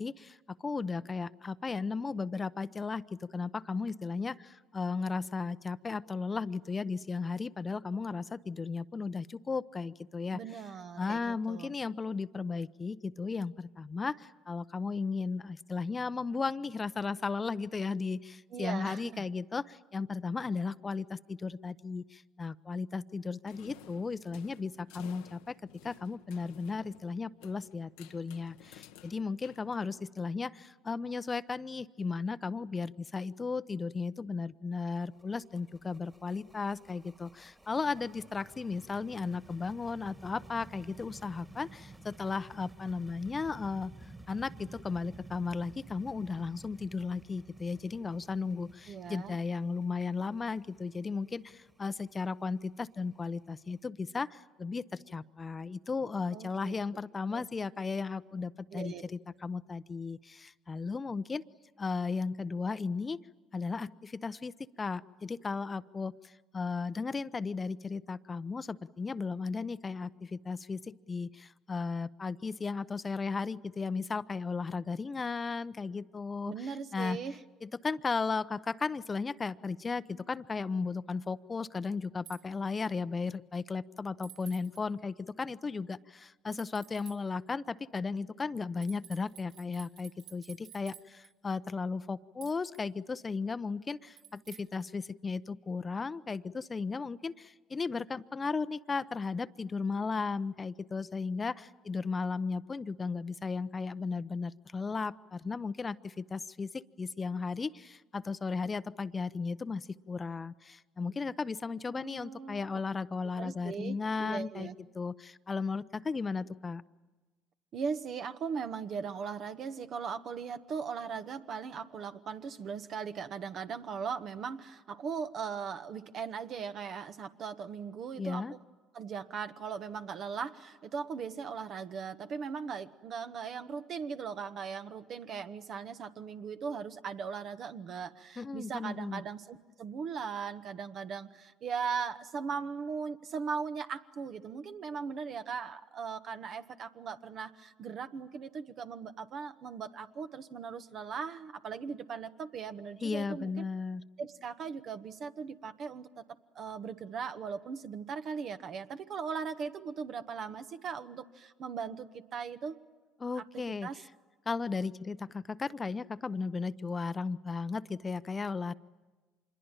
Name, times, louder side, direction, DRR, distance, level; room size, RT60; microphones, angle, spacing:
voice 1, 0.0-10.4 11.0-25.6 25.8-61.4 61.8-63.2 63.5-77.2 77.6-114.7 114.9-116.8 128.2-128.5 138.4-139.2 153.0-154.0 163.2-164.0 164.5-168.7, left 4 dB, 30° left, 14 dB, 0.7 m, -35 dB
voice 2, 10.3-11.7 18.5-19.2 48.9-49.4 56.3-56.7 57.3-57.5 58.7-59.1 76.4-77.4 111.9-112.6 113.4-114.7 117.7-128.6 128.9-153.7 154.2-156.2 156.5-162.8 163.4-164.0, right 6 dB, 55° right, 9 dB, 1.3 m, -39 dB
sound 1, 23.5-30.2, left 12 dB, 80° left, 1.0 m, -55 dB
special fx, 35.0-53.8, right 2 dB, 15° right, 2.1 m, -53 dB
sound 2, 82.2-82.4 84.2-84.8 86.5-87.2 88.8-91.3 92.4-92.8 94.2-94.8, right 10 dB, 75° right, 7.6 m, -52 dB
26.0 x 21.5 x 9.0 m, 1.3 s
hypercardioid pair, 65°, 0 cm